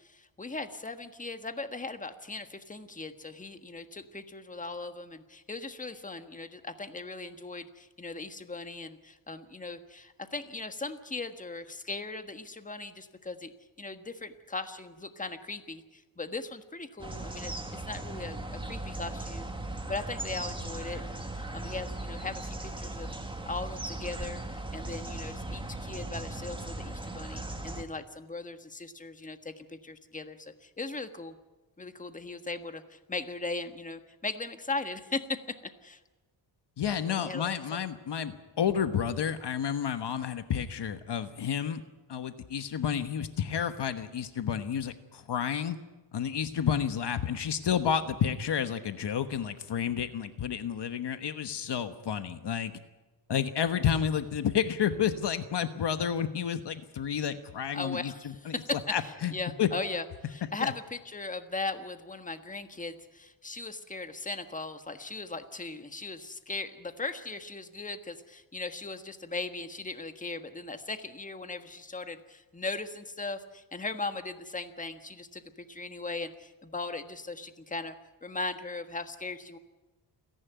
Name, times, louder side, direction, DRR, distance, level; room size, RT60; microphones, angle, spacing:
voice 1, 0.1-13.5 13.8-18.4 18.6-19.5 19.9-23.1 23.4-31.3 31.8-35.4 35.8-36.0 37.1-37.9 57.7-58.8 59.3-77.9 78.2-79.6, left 3 dB, 15° left, 8 dB, 1.5 m, -38 dB
sound 1, 17.0-27.8, right 2 dB, 10° right, 2.0 m, -38 dB
voice 2, 36.8-41.8 42.1-45.8 46.1-52.7 53.3-59.3 59.6-59.7 60.6-60.7, left 8 dB, 60° left, 10 dB, 1.3 m, -30 dB
29.0 x 11.0 x 9.4 m, 1.1 s
cardioid pair, 105°, 46 cm